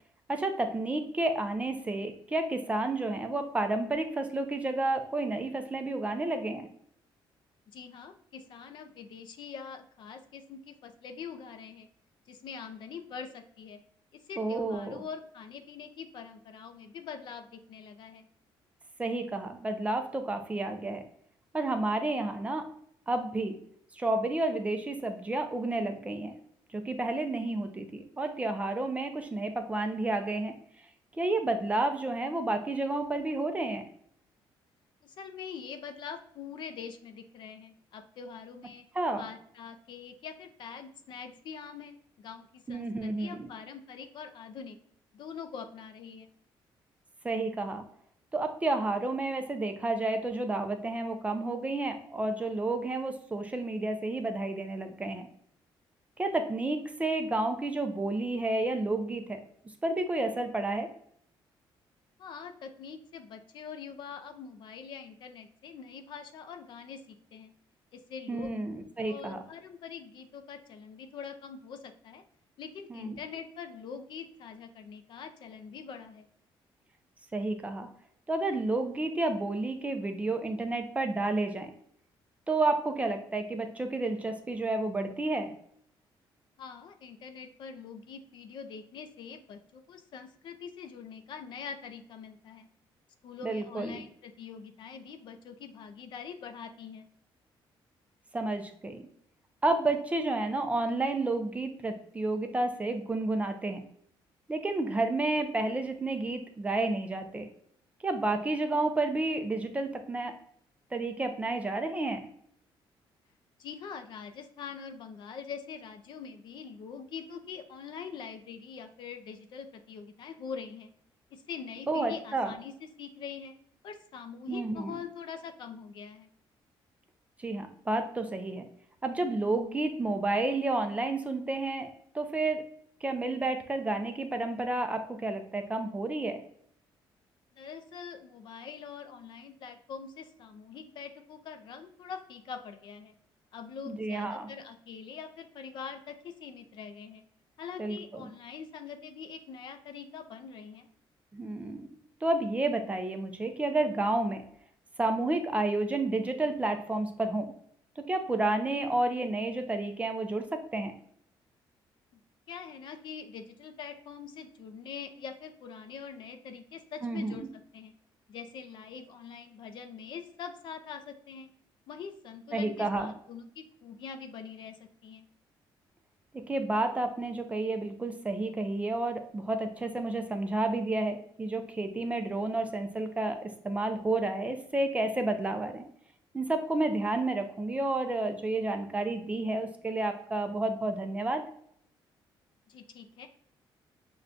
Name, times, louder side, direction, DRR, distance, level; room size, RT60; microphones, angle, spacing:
voice 1, 0.3-6.7 14.4-15.0 19.0-21.0 21.5-22.7 23.1-23.5 23.9-26.3 26.7-30.6 31.1-33.8 38.9-39.2 42.7-43.5 47.2-47.8 48.3-55.3 56.2-59.4 59.8-60.9 68.3-69.4 72.9-73.2 77.3-77.9 78.3-81.7 82.5-85.5 93.4-94.0 98.3-99.0 99.6-103.8 104.5-107.5 108.0-110.3 110.9-112.2 121.9-122.5 124.5-125.0 127.4-128.7 129.0-131.9 132.1-132.6 133.0-136.4 143.9-144.5 147.8-148.2 151.3-151.9 152.2-154.4 155.0-157.5 158.0-160.9 167.0-167.4 172.5-173.1 176.5-185.8 186.3-191.4, right 2 dB, 15° right, 6 dB, 0.4 m, -31 dB
voice 2, 7.7-11.9 12.3-13.8 14.1-18.3 35.0-38.9 39.2-44.8 45.1-46.3 62.2-67.5 67.9-68.5 69.1-72.2 72.6-76.3 86.6-92.7 93.2-97.1 113.6-120.9 121.3-122.7 123.0-123.5 123.8-126.3 137.5-143.1 143.5-147.2 147.6-150.9 162.5-167.9 168.3-171.5 171.9-175.3 192.7-193.3, left 6 dB, 55° left, 8 dB, 0.4 m, -44 dB
6.1 x 2.2 x 2.5 m, 0.68 s
cardioid pair, 150°, 9 cm